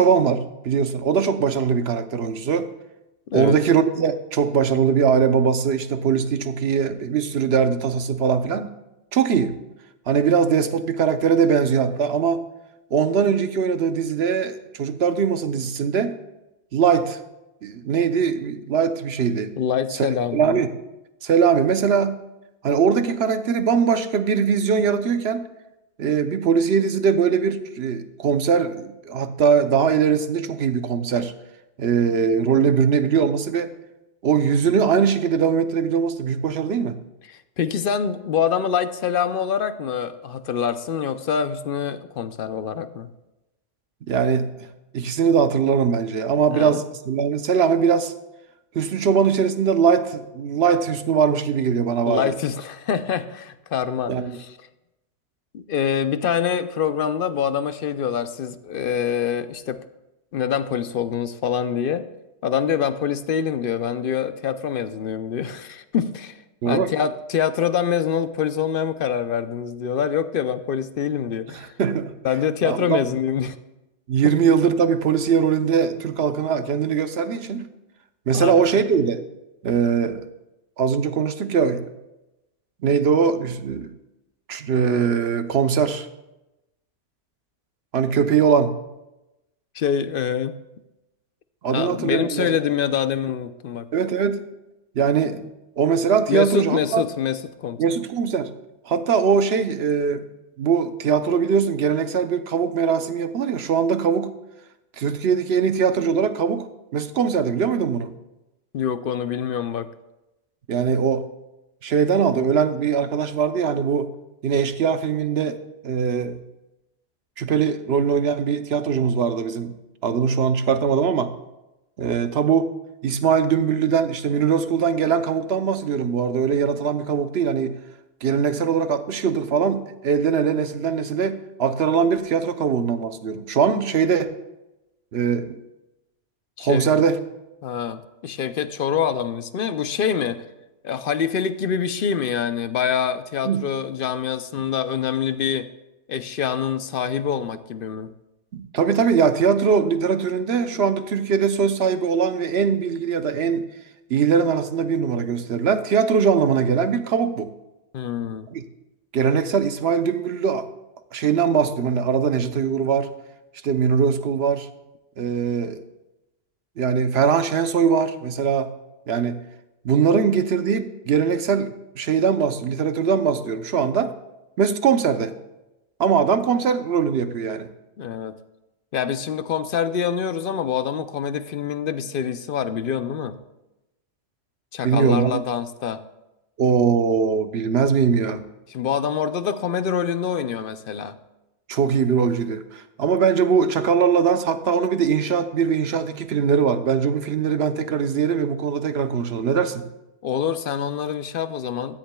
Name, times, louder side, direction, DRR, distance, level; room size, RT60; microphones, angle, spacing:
voice 1, 0.0-2.7 3.3-8.7 9.1-9.5 10.1-12.4 12.9-16.2 16.7-17.2 17.6-19.5 20.3-20.7 21.2-22.2 22.6-25.4 26.0-31.3 31.8-33.7 34.2-37.0 44.1-44.5 44.9-48.1 48.7-52.3 54.1-54.3 66.6-66.9 71.8-72.1 72.6-73.0 74.1-77.7 78.3-79.2 79.6-80.3 80.8-81.8 82.8-83.9 84.5-86.1 87.9-88.7 91.6-92.6 93.9-94.4 95.0-95.4 95.8-97.0 97.8-98.5 98.9-100.3 100.6-104.3 105.0-106.7 106.9-108.1 110.7-111.3 111.8-114.1 114.4-115.6 115.8-116.4 117.4-119.7 120.0-121.3 122.0-122.7 123.0-127.8 128.2-134.3 135.1-135.5 136.6-137.2 143.5-143.6 148.5-153.7 154.1-157.5 158.5-158.6 159.1-160.7 161.1-163.1 163.6-164.7 165.2-165.8 166.8-168.7 169.1-169.4 169.8-174.1 174.6-175.3 176.0-177.7 184.8-185.4 186.6-188.4 191.7-199.9, right 7 dB, 65° right, 9 dB, 0.9 m, -21 dB
voice 2, 19.6-20.6 37.6-43.1 46.5-46.8 52.1-54.6 55.5-59.8 60.3-62.1 62.4-71.7 72.2-73.6 74.2-74.3 78.3-78.6 89.7-90.6 91.7-93.9 96.3-98.0 108.7-109.9 136.6-136.9 137.6-140.4 140.8-145.7 146.1-148.1 157.9-158.5 178.0-178.3 178.9-183.4 184.7-186.0 188.7-191.2 200.2-202.0, left 8 dB, 60° left, 11 dB, 0.7 m, -25 dB
16.0 x 13.0 x 2.3 m, 0.96 s
omnidirectional pair, 1.2 m